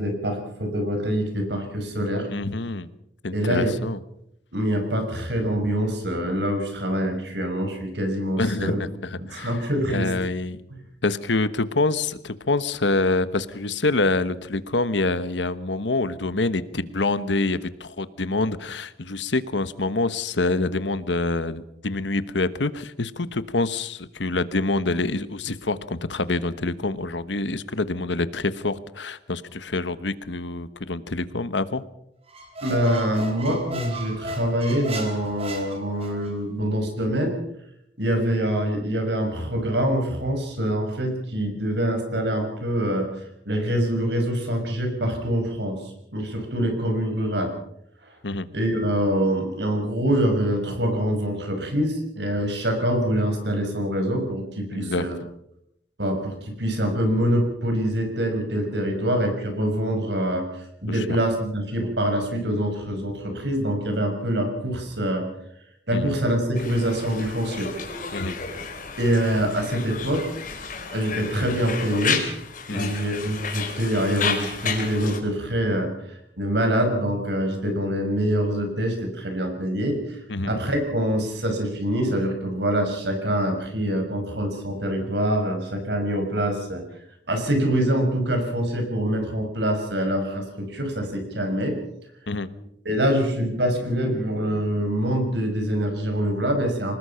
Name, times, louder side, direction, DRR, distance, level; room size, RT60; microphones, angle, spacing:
voice 1, 0.0-2.3 3.3-3.8 4.5-8.8 9.2-10.1 10.7-10.8 32.6-37.4 38.0-43.1 43.5-45.8 46.1-47.5 48.0-48.1 48.5-55.2 56.0-65.3 65.9-67.7 69.0-70.3 70.9-72.2 72.7-80.2 80.4-86.8 87.3-91.8 92.5-97.0, equal, 65° right, 5 dB, 6.0 m, -25 dB
voice 2, 2.3-2.9 3.2-4.0 8.4-9.5 9.9-10.6 11.0-31.8 48.2-48.5 54.7-55.1 60.9-61.0 65.9-66.1 68.1-68.3 72.7-72.9 80.3-80.5 92.3-92.5, left 2 dB, 80° left, 14 dB, 1.2 m, -26 dB
Squeak, 32.3-36.3, right 2 dB, 35° right, 4.0 m, -36 dB
Conversation, 66.5-75.2, left 6 dB, 45° left, 4.1 m, -31 dB
25.0 x 20.5 x 5.8 m, 0.77 s
head